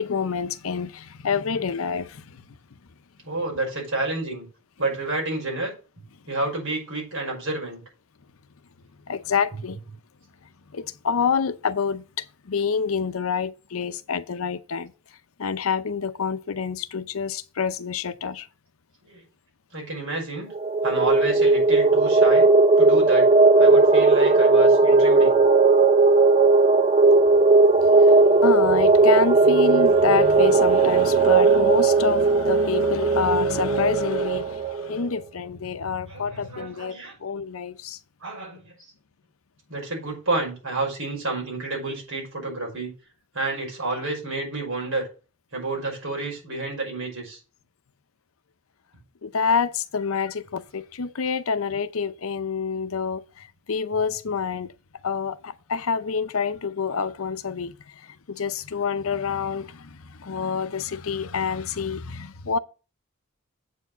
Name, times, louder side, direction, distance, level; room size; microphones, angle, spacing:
voice 1, 0.0-2.6 9.1-9.8 10.7-14.9 15.4-18.5 28.0-28.2 28.4-38.0 49.2-54.7 55.0-62.6, left 6 dB, 85° left, 0.7 m, -27 dB
voice 2, 3.2-4.5 4.8-5.7 6.3-7.8 9.5-9.8 19.0-19.2 19.7-20.5 20.8-22.5 22.8-23.3 23.6-25.4 36.1-37.2 38.2-38.7 39.7-42.9 43.3-45.1 45.5-47.4, right 2 dB, 75° right, 5.7 m, -29 dB
sound 1, 20.5-34.9, right 3 dB, 30° right, 0.6 m, -17 dB
8.3 x 4.6 x 7.0 m
head